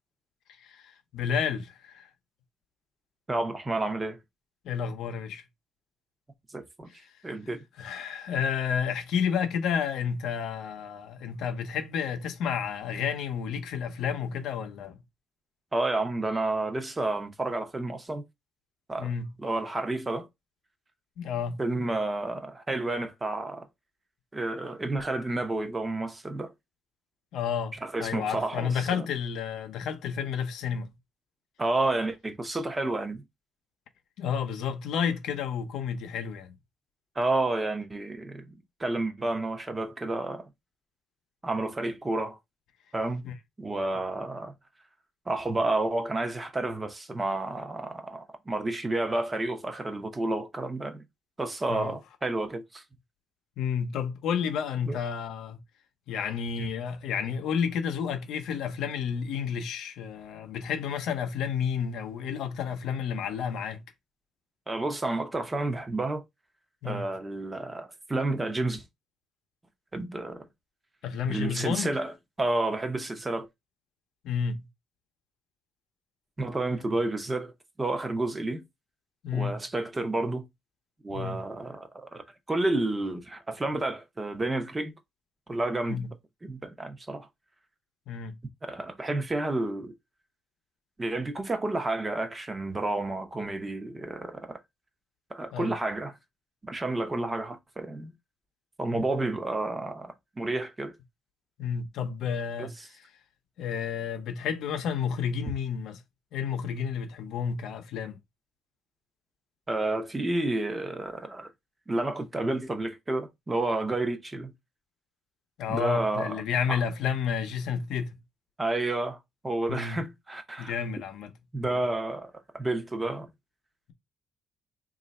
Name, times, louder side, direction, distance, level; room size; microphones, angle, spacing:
voice 1, 0.6-2.1 4.6-5.4 6.9-7.1 7.8-15.0 19.0-19.4 21.2-21.6 27.3-30.9 34.2-36.5 43.2-43.3 51.7-51.9 53.6-55.6 56.1-63.8 66.8-67.1 71.0-71.9 74.2-74.7 79.2-79.6 81.1-81.4 85.9-86.1 88.1-88.4 95.5-95.8 98.9-99.0 101.6-103.0 103.6-106.0 106.3-108.2 115.6-118.2 119.7-120.0 120.6-121.3 121.6-121.8, left 7 dB, 70° left, 0.7 m, -31 dB
voice 2, 3.3-4.2 6.5-6.9 7.2-7.6 15.7-18.2 18.9-19.1 19.4-20.3 21.6-23.7 24.3-26.5 27.8-29.0 31.6-33.2 37.2-38.5 38.8-40.4 41.4-42.4 42.9-43.2 43.6-44.5 45.3-51.0 51.4-52.8 54.9-55.0 56.6-56.7 64.7-66.2 66.8-68.8 69.9-70.4 71.3-72.1 72.4-73.5 76.4-77.5 77.8-78.6 79.3-80.4 81.0-84.9 85.5-86.1 86.4-87.3 88.7-89.9 91.0-94.6 95.3-96.1 96.6-98.1 98.8-100.9 102.6-102.7 109.7-111.5 111.9-114.5 115.7-116.4 116.7-116.8 118.6-119.2 119.4-120.7 121.5-123.3, right 2 dB, 15° right, 0.6 m, -30 dB
3.2 x 2.4 x 4.1 m
cardioid pair, 150°, 0 cm